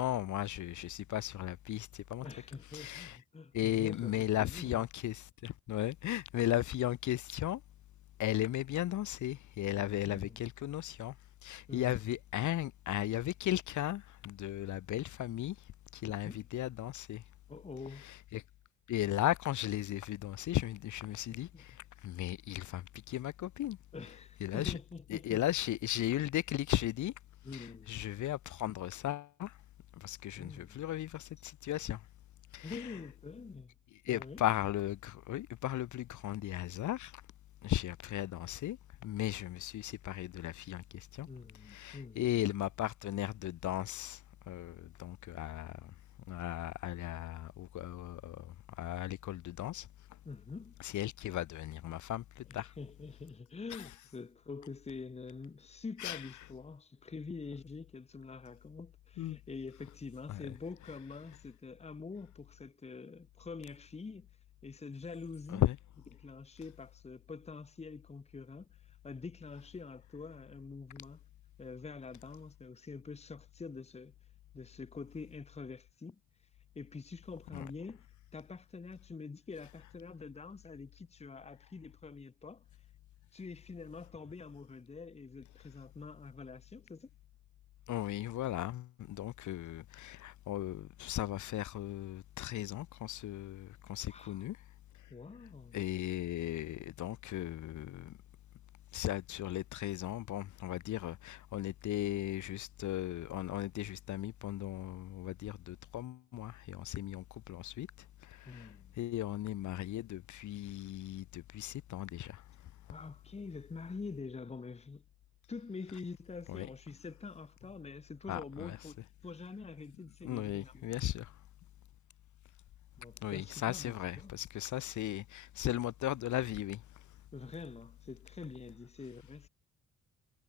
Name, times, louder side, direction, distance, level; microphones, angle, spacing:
voice 1, 0.0-2.3 2.7-3.2 3.5-7.6 8.2-11.1 11.4-15.5 15.9-17.2 18.0-18.4 18.9-21.8 22.0-23.8 24.4-24.8 25.1-27.1 27.5-29.5 30.0-32.0 32.5-33.0 34.0-37.1 37.6-41.3 41.6-44.2 44.5-45.9 46.3-49.9 50.8-52.7 53.7-53.9 56.0-56.2 59.2-59.4 60.3-60.5 65.5-65.8 77.5-77.7 87.9-94.6 95.7-98.1 98.9-107.9 108.2-108.7 109.0-112.4 116.5-116.7 118.3-118.8 120.2-121.3 123.2-126.8, left 13 dB, 75° left, 1.5 m, -36 dB
voice 2, 2.2-4.8 9.8-10.4 11.7-12.0 16.1-16.5 17.5-18.1 21.1-21.7 23.9-25.4 27.4-28.1 30.4-30.8 32.6-33.7 34.1-34.4 41.3-42.3 50.2-50.7 52.5-64.3 64.6-65.6 66.2-71.2 71.6-74.1 74.5-76.2 76.7-78.1 78.3-82.6 83.3-87.1 94.1-94.5 95.1-95.8 108.5-109.0 112.9-115.0 115.5-120.9 123.0-124.4 127.3-129.5, left 4 dB, 20° left, 1.1 m, -46 dB
cardioid pair, 90°, 30 cm